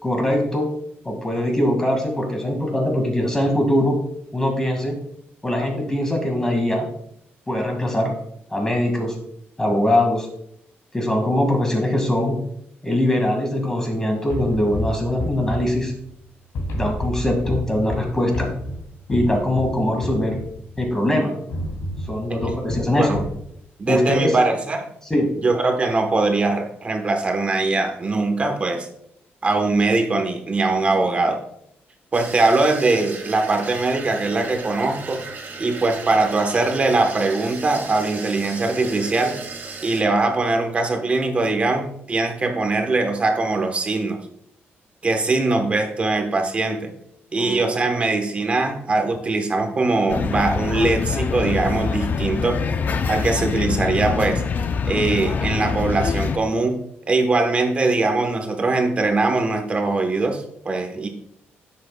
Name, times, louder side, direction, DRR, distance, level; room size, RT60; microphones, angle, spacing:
voice 1, 0.0-0.7 1.1-4.0 4.3-4.9 5.4-6.9 7.5-8.1 8.5-9.1 9.6-10.3 10.9-12.4 12.8-15.9 16.7-18.5 19.1-20.4 20.8-21.3 22.1-23.2 23.9-24.4 25.1-25.3 47.4-47.7, left 1 dB, 10° left, 2 dB, 1.9 m, -22 dB
sound 1, 14.3-16.2 16.5-21.0 21.5-23.4, left 1 dB, 80° left, 2.7 m, -30 dB
voice 2, 23.8-24.9 25.4-28.9 29.4-31.4 32.1-35.2 35.6-39.4 39.8-44.2 45.0-46.9 47.3-52.6 53.1-54.4 54.9-56.8 57.1-61.1, right 3 dB, 30° right, 5 dB, 1.1 m, -21 dB
sound 2, 32.1-40.0, right 4 dB, 50° right, 1.9 m, -36 dB
sound 3, 50.1-56.4, left 5 dB, 45° left, 0.5 m, -24 dB
10.5 x 7.6 x 2.3 m, 0.73 s
cardioid pair, 145°, 4 cm